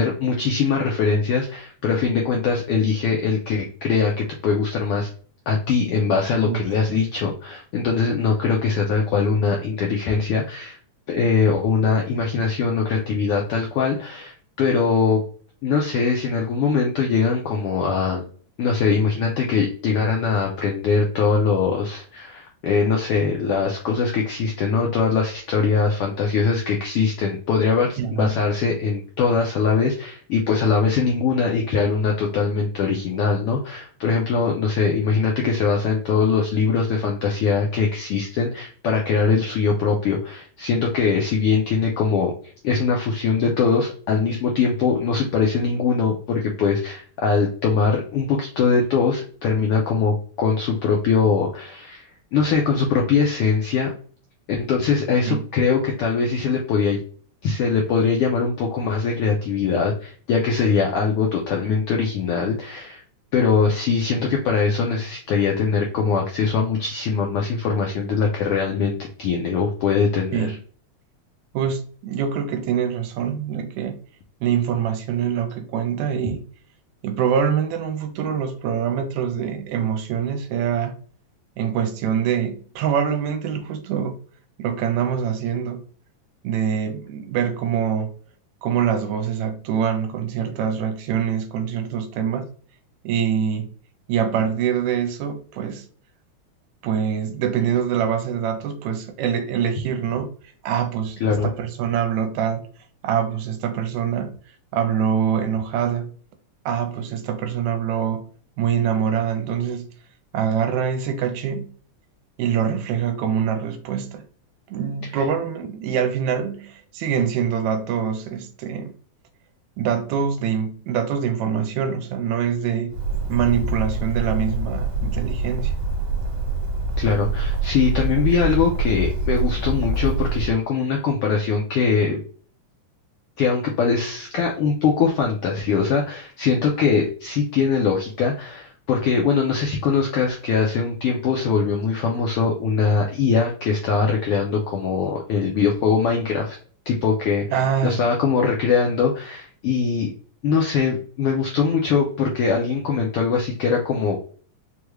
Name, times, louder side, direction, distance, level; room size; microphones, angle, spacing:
voice 1, 0.0-5.1 5.5-10.8 11.1-15.2 15.6-18.2 18.6-42.3 42.6-52.1 52.3-53.9 54.5-57.0 57.4-63.0 63.3-70.5 101.2-101.5 115.0-115.2 127.0-132.2 133.4-146.6 146.9-150.1 150.4-154.2, left 5 dB, 85° left, 1.3 m, -22 dB
voice 2, 28.0-28.4 55.3-55.4 70.3-70.6 71.5-74.0 74.4-76.4 77.0-81.0 81.6-84.2 84.6-85.8 86.4-88.1 88.6-92.5 93.0-93.7 94.1-95.9 96.8-100.3 100.6-102.7 103.0-104.3 104.7-106.1 106.7-108.3 108.6-109.9 110.3-111.7 112.4-114.2 114.7-118.9 119.8-122.9 123.3-125.7 147.5-148.0, right 8 dB, 80° right, 1.9 m, -24 dB
Bird, 122.9-130.5, right 2 dB, 60° right, 1.9 m, -25 dB
4.9 x 2.3 x 3.1 m
omnidirectional pair, 3.4 m